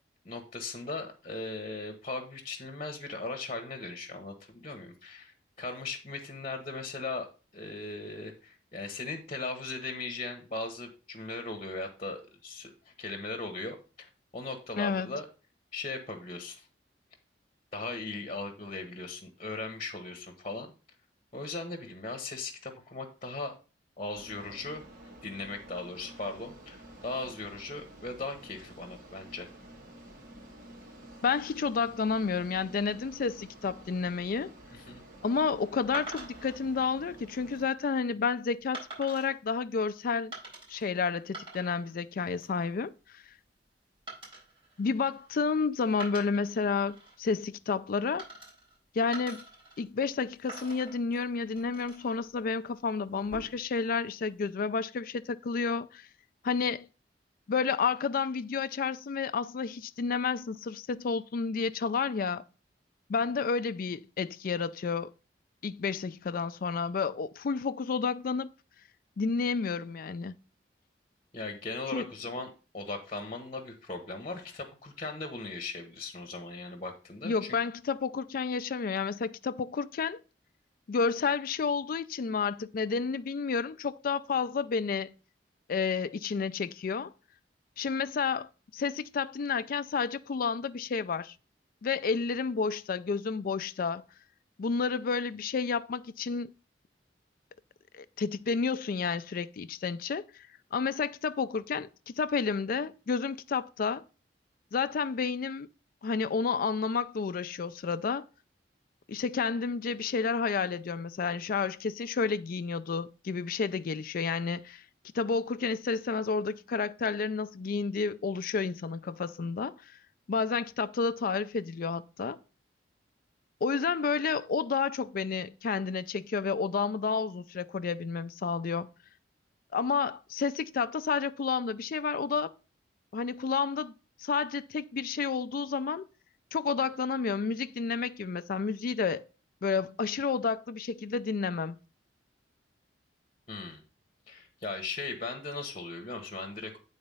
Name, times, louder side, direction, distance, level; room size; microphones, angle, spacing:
voice 1, 0.2-15.3 15.7-16.7 17.7-20.7 21.3-23.5 24.0-24.8 25.2-29.5 34.7-35.0 71.3-77.6 143.5-143.8 144.3-146.8, left 3 dB, 35° left, 1.1 m, -38 dB
voice 2, 14.8-15.2 31.2-34.5 35.2-40.3 40.7-43.2 44.8-48.3 48.9-49.5 49.8-56.1 56.4-56.9 57.5-62.4 63.1-65.1 65.6-68.5 69.2-70.4 71.9-72.0 77.2-80.2 80.9-85.1 85.7-87.1 87.8-91.3 91.8-94.0 94.6-96.5 97.9-100.4 100.7-104.0 104.7-105.7 106.0-108.2 109.1-114.8 115.1-119.7 120.3-122.4 123.6-128.9 129.7-132.5 133.1-133.9 134.2-136.0 136.5-139.2 139.6-141.8, left 5 dB, 55° left, 0.4 m, -30 dB
sound 1, 24.1-37.7, right 1 dB, 55° right, 2.4 m, -51 dB
sound 2, 35.9-36.6 37.3-37.6 38.7-39.3 40.3-40.9 41.2-41.9 42.2-42.6 44.1-45.5 45.9-47.2 48.2-48.8 49.1-50.2 50.5-52.2 53.1-53.7, right 2 dB, 30° right, 4.3 m, -45 dB
8.8 x 4.1 x 5.4 m
head